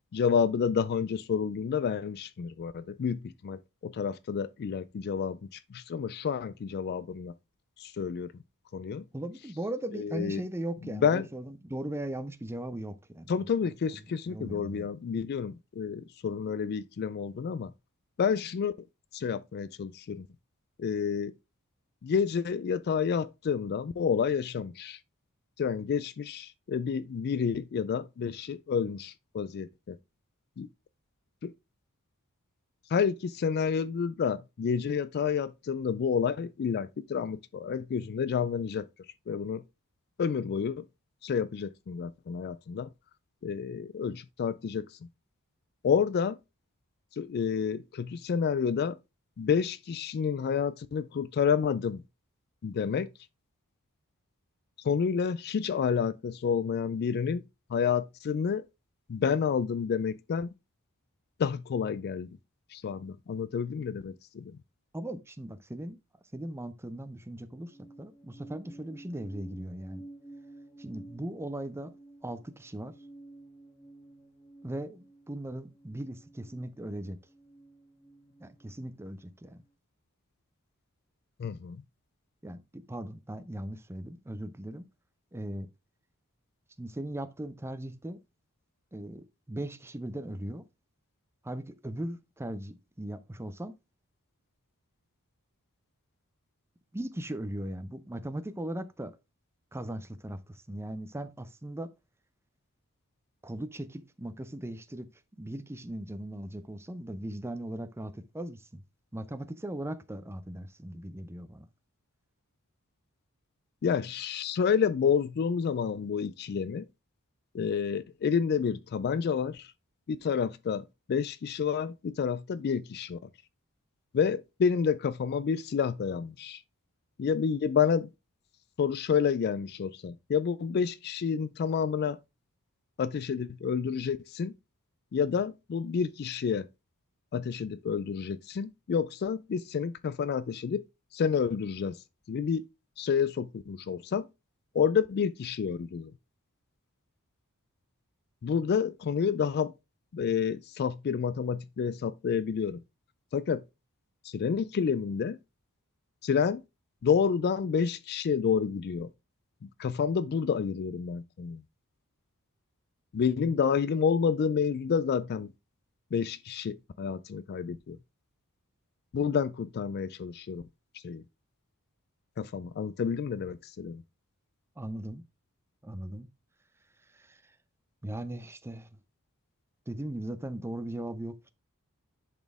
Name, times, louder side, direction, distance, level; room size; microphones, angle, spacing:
voice 1, 0.1-7.3 7.8-8.3 8.7-9.0 9.9-10.4 10.8-11.3 13.3-17.7 18.2-18.7 19.1-20.3 20.8-21.3 22.0-25.0 25.6-30.0 30.6-30.7 31.4-31.5 32.9-38.9 39.3-39.6 40.2-40.8 41.2-42.9 43.4-45.0 45.8-46.4 47.1-49.0 49.4-52.0 52.6-53.1 54.8-57.4 57.7-58.6 59.1-60.5 61.4-62.3 62.7-64.6 81.4-81.8 113.8-116.9 117.5-119.7 120.1-123.3 124.1-126.6 127.2-128.1 128.8-132.2 133.0-134.5 135.1-136.7 137.3-140.8 141.1-142.6 143.0-144.3 144.7-146.1 148.4-149.7 150.1-152.8 153.3-153.6 154.2-155.4 156.2-156.6 157.0-159.1 159.6-161.6 163.1-165.5 166.1-168.0 169.1-170.6 170.9-171.2 172.4-174.0, left 6 dB, 45° left, 0.3 m, -29 dB
voice 2, 9.1-13.5 14.3-14.9 64.9-66.0 66.3-70.0 70.8-71.9 72.2-72.9 74.6-77.2 78.4-79.6 82.4-84.8 85.3-85.7 86.8-88.2 88.9-90.6 91.4-93.7 96.9-99.1 99.7-101.9 103.4-105.1 105.3-108.8 109.1-111.6 174.8-175.2 175.8-176.3 177.2-177.4 178.0-178.9 179.9-181.5, right 1 dB, 10° right, 0.6 m, -38 dB
sound 1, 67.5-79.6, right 2 dB, 25° left, 1.9 m, -52 dB
10.5 x 4.2 x 3.4 m
head